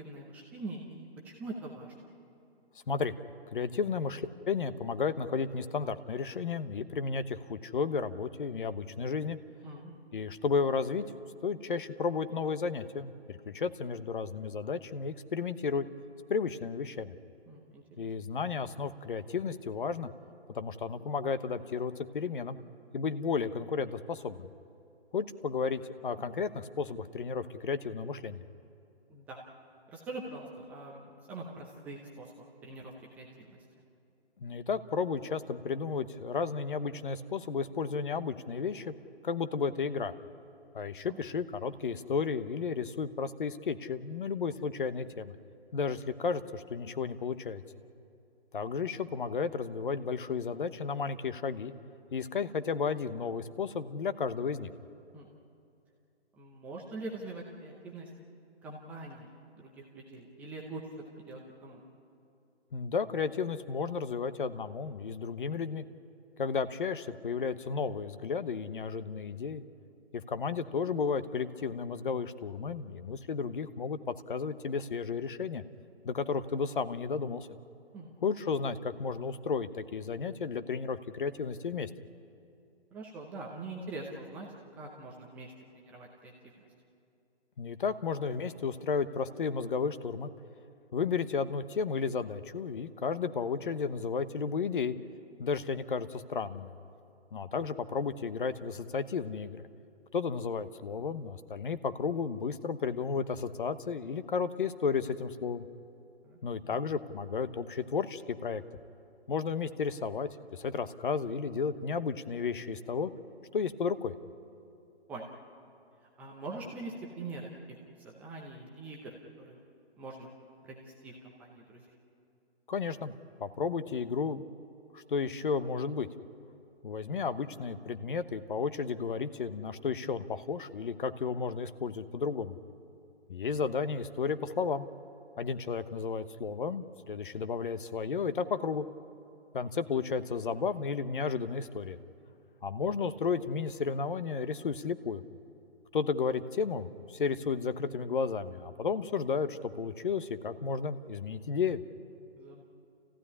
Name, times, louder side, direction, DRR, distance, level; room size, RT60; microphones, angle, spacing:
voice 1, 0.0-2.1 9.6-10.0 17.5-18.1 29.1-29.5 29.9-33.6 41.0-41.2 55.1-55.3 56.4-58.1 58.6-61.8 77.9-78.3 82.9-86.7 106.2-106.8 115.1-115.3 116.2-119.6 120.0-120.3 120.6-122.0 152.4-152.6, right 2 dB, 5° right, -2 dB, 0.7 m, -44 dB
voice 2, 3.5-9.4 10.1-11.1 11.4-15.8 16.3-17.1 18.0-20.1 20.5-22.6 22.9-24.5 25.1-28.4 34.4-38.9 39.2-40.1 40.7-45.3 45.7-47.6 48.5-51.7 52.1-54.7 62.7-65.8 66.4-69.6 70.1-75.6 76.0-77.5 78.2-81.9 87.6-90.3 90.9-94.9 95.4-96.7 97.3-99.7 100.1-105.6 106.4-108.6 109.3-113.1 113.5-114.1 122.7-123.1 123.4-124.4 124.9-126.1 126.8-132.6 133.3-134.9 135.4-138.8 139.5-142.0 142.6-145.2 145.9-151.8, left 5 dB, 50° left, 11 dB, 1.1 m, -33 dB
29.5 x 15.5 x 9.7 m, 2.6 s
hypercardioid pair, 155°, 33 cm